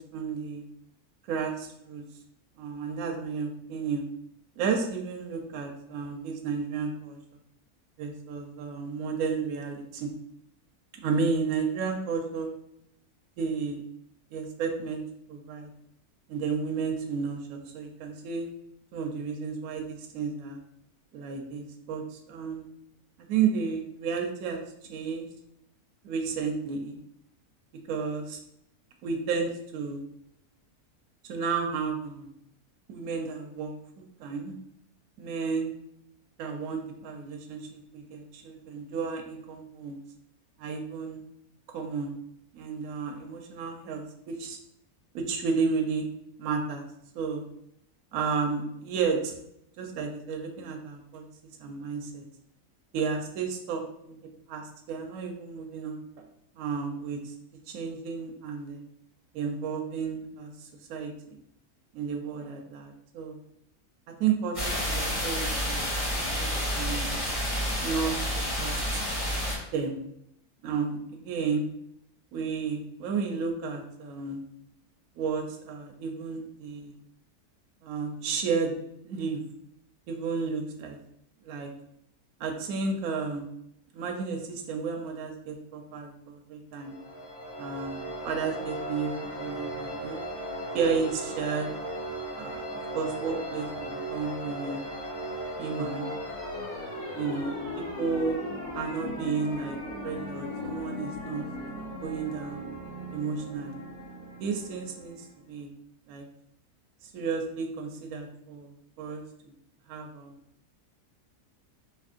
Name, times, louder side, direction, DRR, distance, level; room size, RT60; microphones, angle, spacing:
voice 1, 0.1-0.6 1.3-2.0 2.6-4.0 4.6-7.2 8.0-10.1 11.0-12.5 13.4-13.8 14.3-15.0 15.3-15.7 16.3-18.5 18.9-20.6 21.1-22.7 23.3-24.6 24.9-25.3 26.0-27.0 27.9-28.4 29.0-30.0 31.2-32.3 32.9-33.7 34.0-34.5 35.2-35.7 36.4-40.0 40.6-41.2 41.7-42.1 42.5-44.6 45.1-46.1 46.4-46.9 47.1-47.4 48.1-49.3 49.8-51.2 51.6-52.3 52.9-54.2 54.5-56.0 56.6-57.3 57.7-58.8 59.3-61.1 61.9-63.4 64.1-65.9 66.4-67.3 67.8-69.0 69.7-70.0 70.6-71.7 72.3-74.4 75.2-76.9 77.8-78.7 79.0-79.4 80.1-81.0 81.4-81.7 82.4-83.4 83.9-86.9 87.6-90.2 90.7-91.7 92.4-94.9 95.6-96.1 97.1-97.6 98.0-98.4 98.7-99.8 100.0-102.6 103.1-103.8 104.4-105.7 106.1-106.2 107.0-109.5 109.9-110.3, right 5 dB, 75° right, 2 dB, 1.0 m, -32 dB
sound 1, 64.5-69.6, equal, 25° left, 1.2 m, -29 dB
sound 2, 86.8-105.4, equal, 80° left, 1.7 m, -37 dB
4.3 x 2.9 x 2.4 m, 0.76 s
omnidirectional pair, 1.6 m